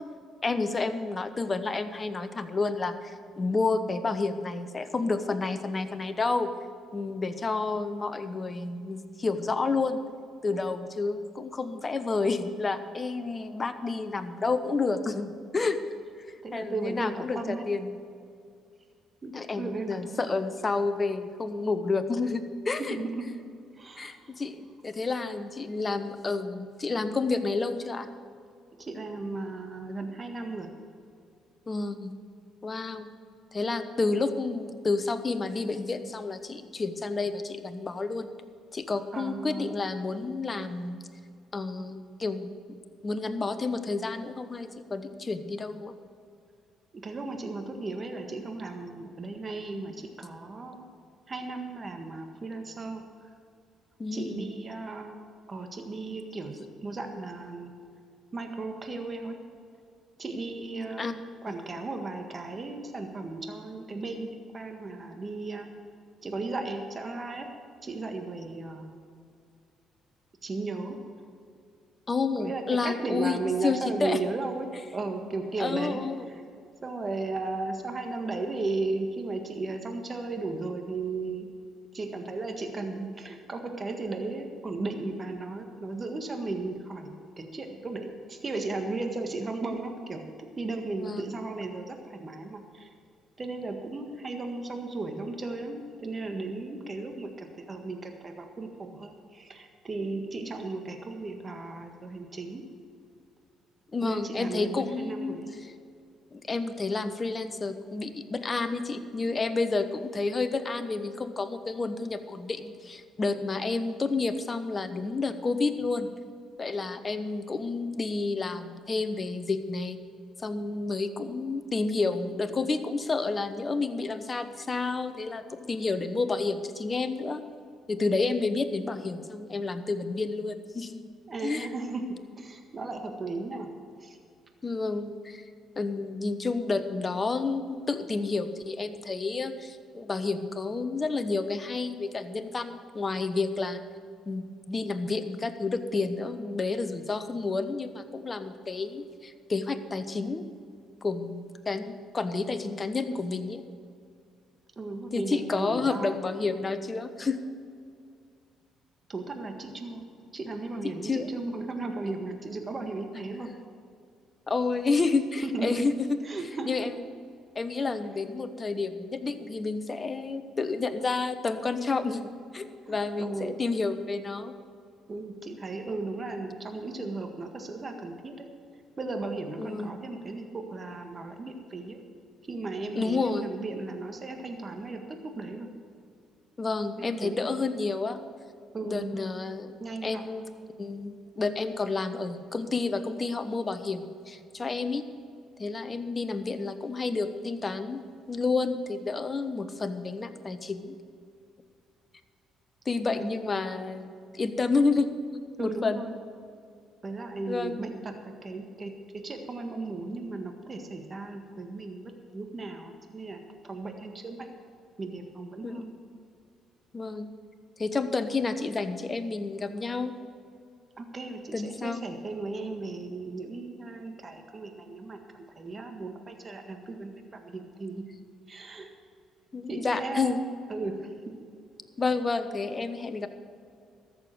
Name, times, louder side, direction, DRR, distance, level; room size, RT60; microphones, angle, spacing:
voice 1, 0.4-6.5 6.9-10.0 10.4-15.8 16.5-18.0 19.3-23.0 24.0-28.1 31.7-32.1 32.6-33.1 33.5-38.3 38.7-41.0 41.5-45.9 54.0-54.4 61.0-61.1 61.5-61.6 72.1-74.2 75.6-76.2 91.0-91.3 103.9-105.4 106.3-116.1 116.6-120.0 120.4-127.4 127.9-131.1 131.4-131.7 134.6-135.4 135.8-143.8 144.3-150.4 151.0-153.6 155.1-157.4 160.8-161.3 164.5-166.1 166.6-167.0 167.5-174.5 179.6-179.9 183.0-183.5 186.6-188.2 188.8-189.7 190.0-190.4 190.8-195.0 195.6-198.0 198.3-200.9 202.8-205.2 205.6-206.1 207.5-207.8 215.6-215.9 216.9-217.3 217.8-220.1 221.5-222.0 229.5-230.4 232.0-233.3, left 3 dB, 35° left, 10 dB, 1.0 m, -30 dB
voice 2, 16.4-17.7 19.2-20.3 22.9-23.3 23.7-24.4 28.8-30.7 39.1-39.7 47.0-50.9 51.3-53.0 54.1-55.2 55.5-57.7 58.3-59.4 60.2-65.7 66.2-67.5 67.8-68.9 70.4-71.0 72.4-76.4 76.8-81.5 81.9-92.9 93.4-102.6 104.0-105.5 131.3-133.7 134.0-134.2 154.8-156.2 159.1-160.0 160.3-163.5 165.4-165.9 166.3-166.7 172.9-173.6 175.1-178.5 179.0-182.0 182.5-185.7 187.0-187.5 188.7-189.3 189.8-190.2 203.1-203.2 205.6-206.1 207.0-214.5 215.0-216.0 221.0-228.0 228.5-228.9 229.7-230.4 230.7-231.3, right 3 dB, 35° right, 4 dB, 1.7 m, -36 dB
13.5 x 7.0 x 7.9 m, 2.3 s
hypercardioid pair, 55°, 0 cm